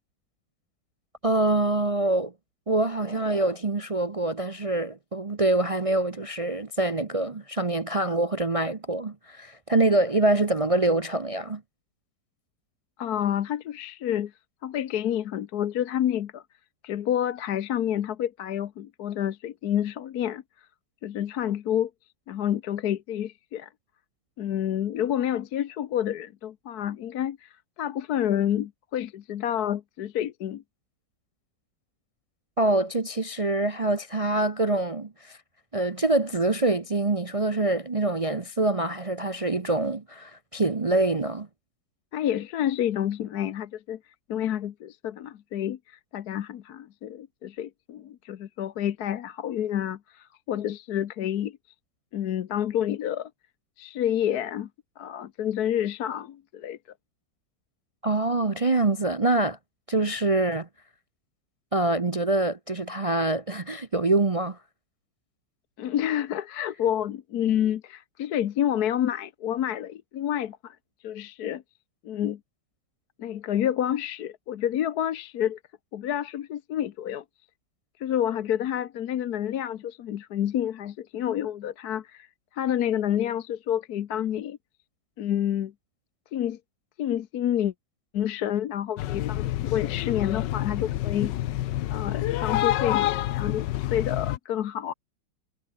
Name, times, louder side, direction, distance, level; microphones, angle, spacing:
voice 1, 1.2-2.3 2.7-11.6 32.6-35.4 35.7-41.5 58.0-59.6 59.9-60.7 61.7-64.6, right 2 dB, 35° right, 0.5 m, -25 dB
voice 2, 13.0-14.3 14.6-16.4 16.8-20.4 21.0-21.9 22.3-23.7 24.4-30.6 42.1-44.0 44.3-51.6 52.1-53.3 53.8-54.7 55.0-56.8 65.8-70.8 71.0-71.6 72.0-72.4 73.2-75.6 75.9-77.2 78.0-82.3 82.5-84.6 85.2-85.7 86.3-86.6 87.0-87.7 88.1-91.3 91.9-94.9, left 10 dB, 60° left, 1.3 m, -29 dB
sound 1, 89.0-94.4, left 14 dB, 80° left, 1.4 m, -28 dB
omnidirectional pair, 1.9 m